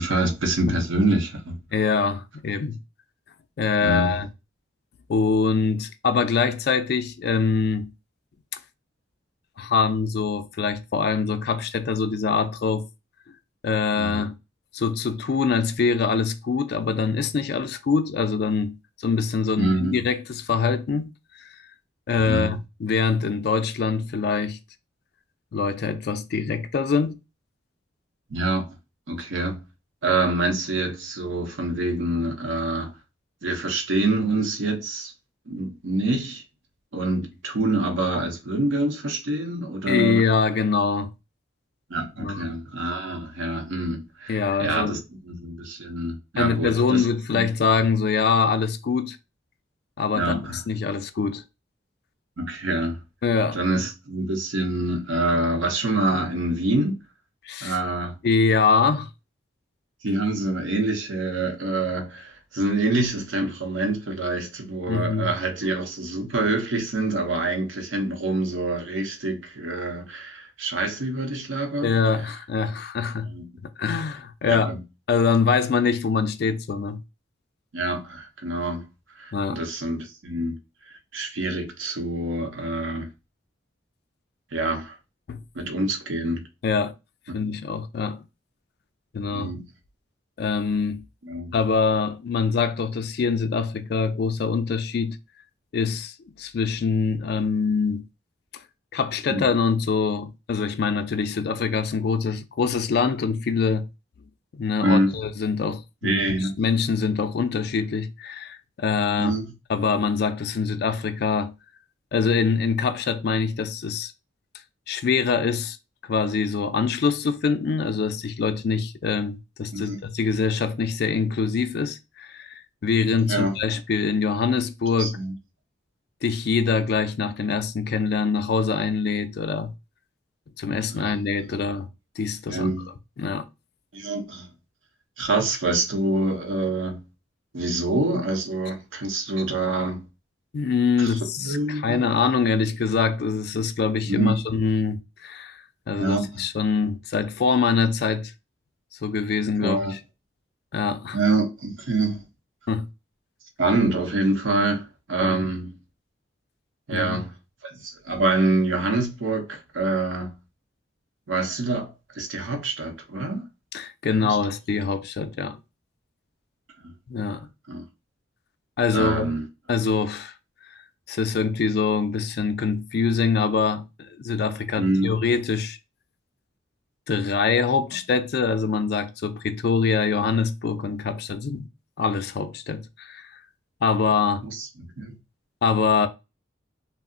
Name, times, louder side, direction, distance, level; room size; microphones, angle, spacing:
voice 1, 0.0-1.6 3.8-4.1 13.9-14.2 19.6-20.0 22.2-22.5 28.3-28.7 29.1-29.6 30.0-32.9 33.4-35.1 35.5-36.4 36.9-40.2 41.9-45.0 45.2-47.0 47.3-47.5 50.1-50.6 52.4-53.0 53.5-57.0 57.6-58.1 60.0-72.0 73.3-73.5 74.4-74.8 77.7-78.8 79.2-80.6 81.1-83.1 84.5-84.9 85.5-86.4 89.3-89.6 91.2-91.5 99.3-99.4 104.8-105.1 106.0-106.6 109.2-109.5 119.7-120.0 123.3-123.5 125.0-125.3 130.9-131.1 131.5-131.6 132.5-132.9 133.9-134.5 135.2-137.0 137.5-140.0 141.0-141.1 141.4-142.0 144.1-144.4 146.0-146.4 149.6-149.9 151.1-152.2 153.6-155.7 156.9-157.3 157.7-160.3 161.3-163.4 164.1-164.4 166.8-166.9 167.7-167.8 168.9-169.5 174.8-175.1 184.4-184.7 185.0-185.2, right 2 dB, 85° right, 0.8 m, -26 dB
voice 2, 1.7-2.8 3.6-4.3 5.1-7.9 9.6-12.9 13.6-14.3 14.7-18.8 19.0-21.1 21.4-21.5 22.1-24.6 25.5-27.2 39.9-41.1 42.2-42.5 44.3-45.0 46.4-49.2 50.0-51.4 53.2-53.6 57.4-57.8 58.2-59.1 64.9-65.3 71.8-73.3 73.8-74.7 75.1-77.0 79.3-79.6 85.3-85.4 86.6-86.9 87.3-88.2 89.1-89.5 90.4-91.0 91.5-95.2 95.7-98.0 98.9-103.9 104.5-109.3 109.7-111.5 112.1-114.1 114.9-115.8 116.1-122.5 122.8-125.2 126.2-129.7 130.6-131.9 132.2-132.7 133.2-133.4 140.5-148.3 149.0-150.0 150.7-151.2 152.7-152.9 155.2-155.5 156.9-157.2 163.7-165.6 167.1-167.4 168.8-169.3 169.7-170.3 171.1-175.8 177.1-181.7 182.0-183.3 183.8-184.4 185.6-186.1, left 5 dB, 55° left, 0.3 m, -24 dB
2.4 x 2.0 x 3.6 m
head